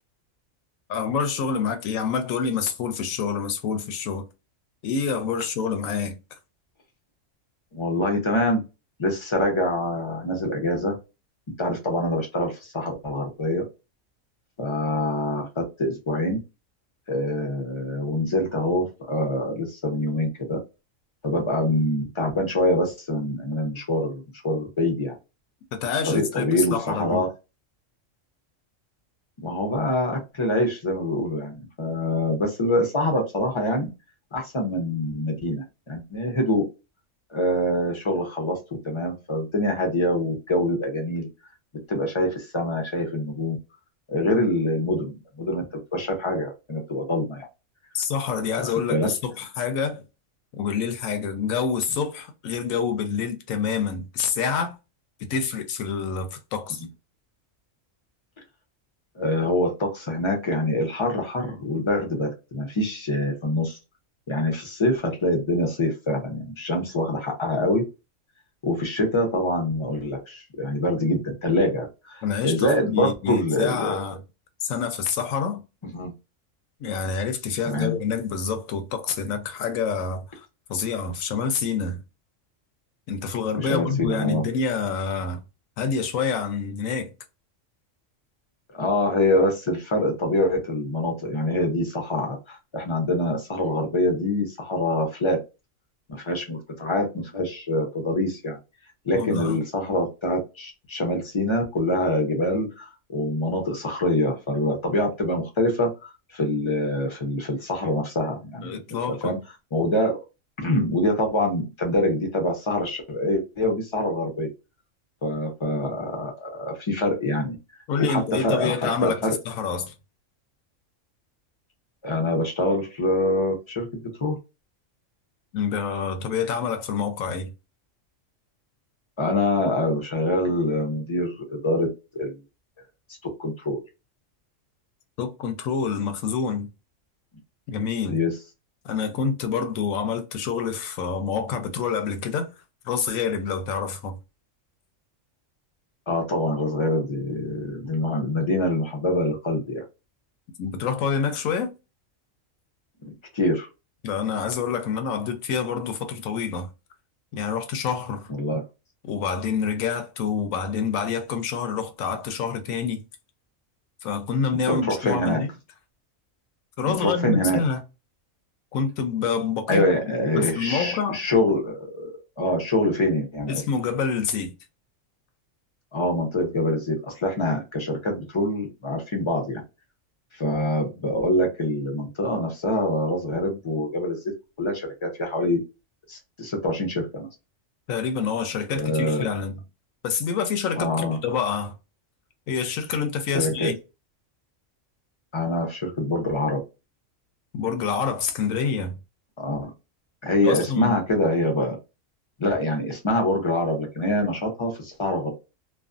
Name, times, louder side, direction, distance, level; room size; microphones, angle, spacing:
voice 1, 0.9-4.2 4.8-6.2 25.8-27.2 47.9-50.0 50.6-54.8 55.3-56.8 72.2-74.2 74.6-75.6 76.8-82.0 83.1-85.4 85.8-87.1 99.1-99.6 108.6-109.3 117.9-119.9 125.5-127.5 135.2-136.7 137.7-138.2 138.8-142.5 142.8-144.2 150.6-151.7 154.0-156.7 157.3-158.3 159.1-163.0 164.0-165.5 166.8-167.8 168.7-169.9 170.3-171.2 173.5-174.5 187.9-189.6 190.0-191.7 192.5-193.7 197.5-199.0 200.4-200.9, left 6 dB, 85° left, 1.0 m, -27 dB
voice 2, 7.7-8.6 9.0-11.0 11.6-13.6 14.6-15.5 15.8-16.4 17.1-20.6 21.2-25.1 26.1-27.3 29.4-33.9 34.3-36.7 37.3-38.6 38.8-41.3 41.9-43.6 44.1-45.6 45.9-47.4 48.6-49.1 59.2-63.8 64.3-67.8 68.6-74.0 75.9-76.1 77.6-78.0 83.6-84.4 88.8-95.4 96.1-98.6 99.0-108.8 109.1-109.4 109.7-110.2 110.6-114.5 115.2-117.6 118.0-119.3 122.0-124.4 129.2-131.9 132.1-132.4 133.4-133.8 138.1-138.3 146.1-149.8 153.3-153.7 158.3-158.6 164.7-165.4 166.9-167.6 169.7-173.6 175.9-179.6 180.3-184.2 184.6-185.6 186.1-187.3 188.7-189.3 190.8-191.2 193.3-193.7 195.3-196.6 199.4-199.7 200.2-201.8 202.4-205.3, left 1 dB, 30° left, 0.5 m, -25 dB
2.5 x 2.3 x 2.4 m
omnidirectional pair, 1.4 m